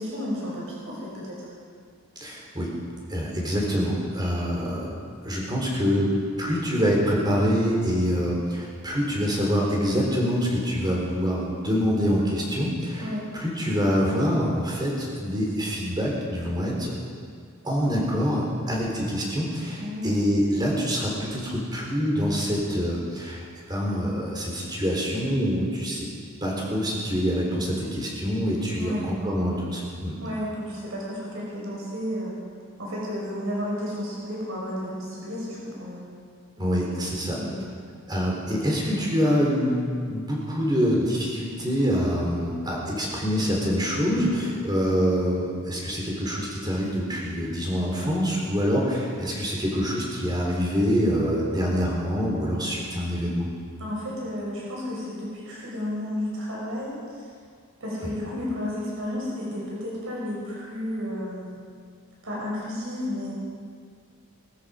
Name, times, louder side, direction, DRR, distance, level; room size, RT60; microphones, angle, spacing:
voice 1, 0.0-1.5 13.0-13.2 19.8-20.2 28.7-29.1 30.2-32.4 32.8-36.0 37.4-37.7 53.8-57.3 57.8-61.4 62.2-63.3, left 1 dB, 70° right, -5 dB, 5.6 m, -32 dB
voice 2, 2.2-2.7 3.1-4.9 5.2-16.9 17.6-26.1 26.4-30.2 36.6-37.4 38.1-39.8 40.1-53.5, equal, 20° right, -3 dB, 3.9 m, -25 dB
21.0 x 13.5 x 5.1 m, 2.1 s
head